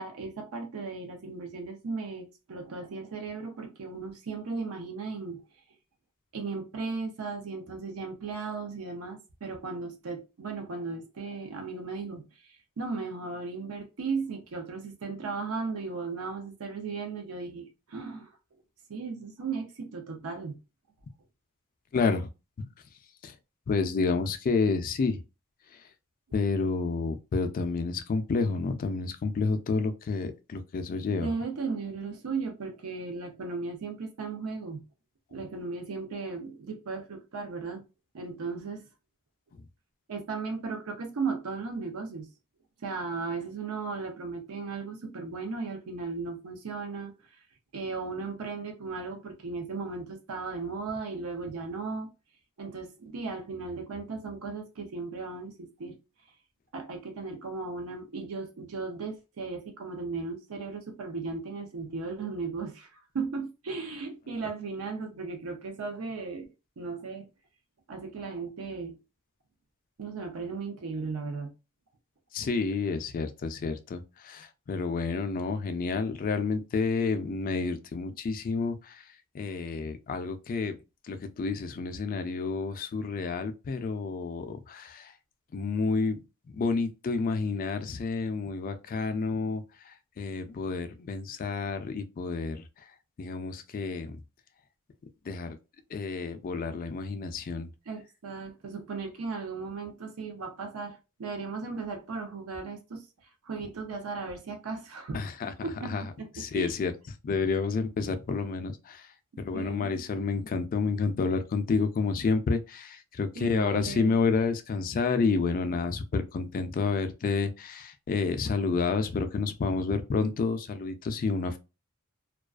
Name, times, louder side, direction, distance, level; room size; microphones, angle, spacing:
voice 1, 0.0-5.4 6.3-18.4 18.9-20.6 31.1-34.8 35.3-37.8 38.1-38.9 40.1-42.3 42.8-47.4 47.7-52.1 52.6-56.0 56.7-66.4 66.8-67.3 67.9-68.9 70.0-71.5 97.9-105.2 105.6-106.3 106.5-106.7 109.5-110.0 113.3-114.2, right 4 dB, 70° right, 0.5 m, -36 dB
voice 2, 21.9-22.3 23.2-23.3 23.7-25.2 26.3-31.3 72.3-79.0 79.3-80.8 81.0-85.1 85.5-86.2 86.5-92.6 93.2-94.2 95.3-95.6 95.9-97.7 105.1-105.5 105.9-106.1 106.4-106.9 107.2-109.0 109.4-121.6, left 4 dB, 40° left, 0.3 m, -29 dB
2.3 x 2.3 x 2.3 m
head